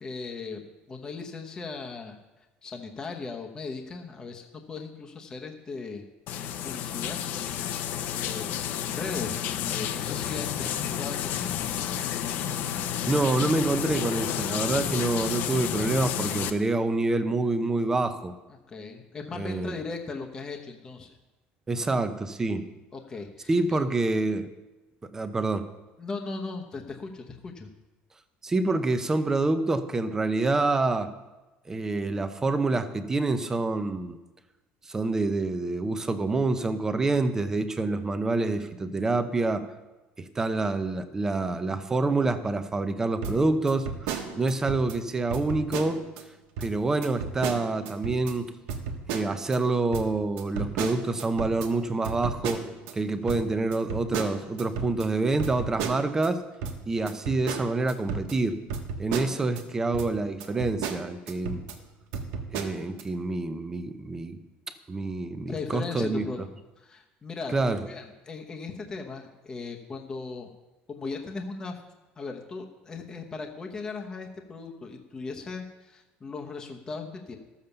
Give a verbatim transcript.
eh, o no hay licencia sanitaria o médica, a veces no puedes incluso hacer este, publicidad eh, en redes. A veces no sé si has tenido algo así. No, no me encontré con eso. La verdad que no, no tuve problemas porque operé a un nivel muy, muy bajo. Ok. Es más venta Eh, directa lo que has hecho entonces. exacto, sí. Ok. Sí, porque... ah, perdón. No, no, no, te, te escucho, te escucho. Sí, porque son productos que en realidad eh, las fórmulas que tienen son, son de, de- de uso común, son corrientes. De hecho, en los manuales de fitoterapia están la- la- la- las fórmulas para fabricar los productos. No es algo que sea único, pero bueno, está también eh, hacerlo los productos a un valor mucho más bajo que el que pueden tener o- otros, otros puntos de venta, otras marcas, y así de esa manera competir. En eso es que hago la diferencia, en que, eh, en que mi, mi, mi, mi, La mi costo diferencia de de tu mi... pro- producto. Mira, eh, Claro, vea, en, en este tema, eh, cuando, como ya tienes una, a ver, tú, eh, eh, para que vos llegaras a este producto y tuvieses los resultados que tienes,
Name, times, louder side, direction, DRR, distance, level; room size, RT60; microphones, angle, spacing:
voice 1, 0.0-2.2 2.6-6.0 6.6-7.2 8.1-9.4 9.6-11.7 18.5-21.1 22.9-23.8 26.0-27.7 65.5-66.4 66.8-67.6 67.8-70.5 70.9-71.8 72.2-77.4, left 4 dB, 20° left, 2 dB, 1.0 m, -38 dB
sound 1, 6.3-16.5, left 10 dB, 55° left, 0.8 m, -31 dB
voice 2, 13.1-18.3 19.3-19.8 21.7-22.6 23.5-24.5 25.0-25.7 28.4-31.1 31.7-34.2 34.9-39.7 40.2-43.9 44.4-46.0 46.6-48.5 49.1-52.6 52.9-56.4 56.9-58.6 59.0-61.6 62.5-64.4 64.9-66.2 67.5-67.8, right 3 dB, 15° right, 10 dB, 0.7 m, -27 dB
sound 2, 43.2-45.0 45.3-46.2 46.6-46.7 47.0-48.3 48.7-49.6 49.9-52.9 53.3-56.3 56.6-59.6 59.9-60.1 60.4-61.8 62.1-63.0, right 6 dB, 85° right, 1.4 m, -34 dB
13.0 x 7.2 x 6.8 m, 1.1 s
cardioid pair, 165°, 4 cm